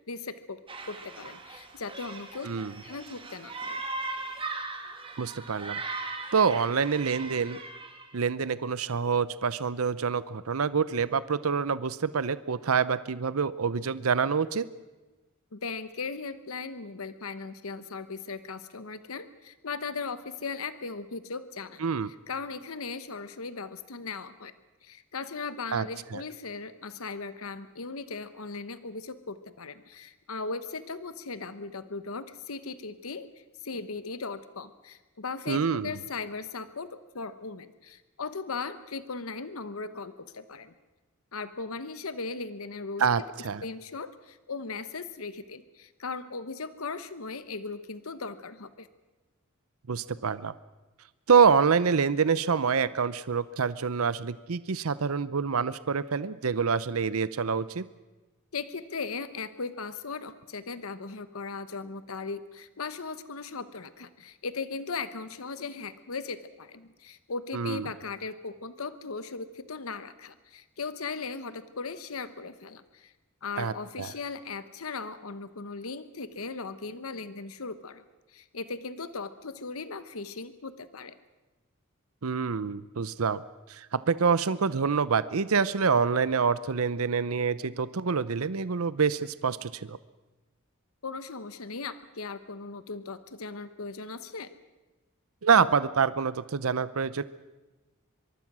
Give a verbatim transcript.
Reset করতে পারেন, যাতে অন্য কেউ মানে ধরতে না পারে। বুঝতে পারলাম। তো অনলাইনে লেনদেন লেনদেনে কোনো সহজ বা সন্দেহজনক ঘটনা ঘটলে বা প্রতারণা বুঝতে পারলে কোথায় বা কিভাবে অভিযোগ জানানো উচিত? ব্যাংকের হেল্পলাইন, মোবাইল ফাইন্যান্সিয়াল সার্ভিসের কাস্টমার কেয়ার বা তাদের অফিসিয়াল অ্যাপে অভিযোগ জানান, হুম। কারণ এখানে সরাসরি ব্যবস্থা নেওয়া হয়। তাছাড়া বাংলাদেশ আচ্ছা। পুলিশের সাইবার ক্রাইম ইউনিটে অনলাইনে অভিযোগ করতে পারেন। ওয়েবসাইটটা হচ্ছে W W W dot সিটিটিটি CBD dot com, বা হুম। ফেসবুকের সাইবার সাপোর্ট ফর উমেন, অথবা ট্রিপল নাইন নম্বরে কল করতে পারেন। আর প্রমাণ হিসেবে লেনদেনের রসিদ, আচ্ছা। স্ক্রিনশট ও মেসেজ রেখে দিন, কারণ অভিযোগ করার সময় এগুলো কিন্তু দরকার হবে। বুঝতে পারলাম। তো অনলাইনে লেনদেনের সময় অ্যাকাউন্ট সুরক্ষার জন্য আসলে কি, কি সাধারণ ভুল মানুষ করে ফেলে যেগুলো আসলে এড়িয়ে চলা উচিত? সেক্ষেত্রে একই পাসওয়ার্ড অনেক জায়গায় ব্যবহার করা, জন্ম তারিখ বা সহজ কোনো শব্দ রাখা, এতে কিন্তু অ্যাকাউন্ট সহজে হ্যাক হয়ে যেতে পারে। ওটিপি হুম। বা কার্ডের গোপন তথ্য সুরক্ষিত না রাখা, কেউ চাইলে হঠাৎ করে শেয়ার করে ফেলা। আর আচ্ছা। অফিসিয়াল অ্যাপ ছাড়াও অন্য কোনো লিঙ্ক থেকে লগ ইন বা লেনদেন শুরু করা, এতে কিন্তু তথ্য চুরি বা ফিশিং হতে পারে। হুম, বুঝলাম। আপনাকে অসংখ্য ধন্যবাদ। এই যে আসলে অনলাইনে অর্থ লেনদেনের নিয়ে যে তথ্যগুলো দিলেন, এগুলো বেশ স্পষ্ট ছিল। কোনো সমস্যা নেই। আপনি আর কোনো নতুন তথ্য জানার প্রয়োজন আছে? না, আপাতত আর কোনো তথ্য জানার প্রয়োজন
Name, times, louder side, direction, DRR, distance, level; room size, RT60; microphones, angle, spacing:
voice 1, 0.1-0.6 0.9-2.5 2.8-3.8 15.5-21.8 22.1-24.5 24.8-33.3 33.6-40.7 41.3-43.1 43.6-48.9 58.5-73.1 73.4-78.0 78.3-81.2 91.0-94.5, left 4 dB, 75° left, 12 dB, 1.0 m, -38 dB
sound 1, 0.7-8.1, right 3 dB, 25° right, 2.2 m, -39 dB
voice 2, 5.2-5.8 6.3-7.6 8.1-14.6 21.8-22.1 25.7-25.8 26.1-26.2 35.5-35.9 43.0-43.6 49.9-50.5 51.3-57.9 67.5-67.9 73.6-73.7 74.0-74.1 82.2-83.4 83.7-90.0 95.4-97.2, right 6 dB, 75° right, 16 dB, 0.7 m, -26 dB
24.0 x 23.0 x 6.2 m, 1.1 s
head